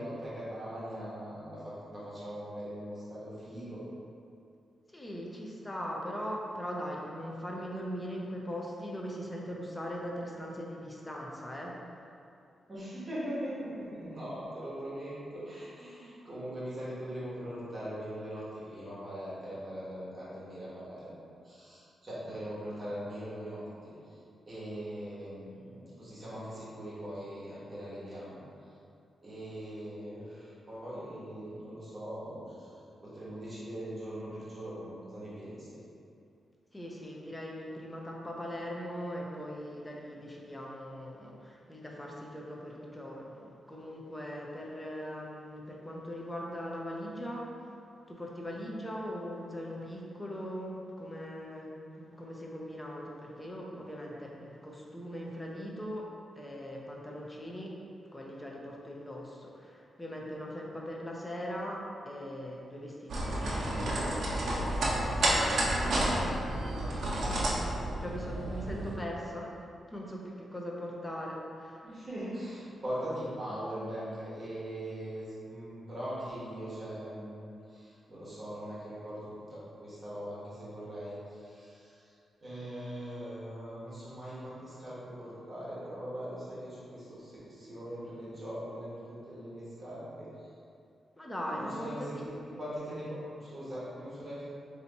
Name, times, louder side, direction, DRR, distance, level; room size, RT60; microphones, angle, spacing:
voice 1, 0.0-3.8 12.7-24.2 24.5-28.7 29.2-32.7 33.0-35.8 71.8-82.1 82.4-90.5 91.5-93.1 93.3-94.5, equal, 20° right, -10 dB, 1.2 m, -41 dB
voice 2, 4.9-11.8 36.7-47.7 48.1-56.1 56.4-57.8 58.1-65.0 65.8-71.8 91.2-92.2, equal, 10° left, -2 dB, 0.4 m, -40 dB
sound 1, 63.1-68.9, right 1 dB, 55° right, 0.6 m, -30 dB
3.3 x 2.8 x 4.0 m, 2.5 s
wide cardioid pair, 170°, 0 cm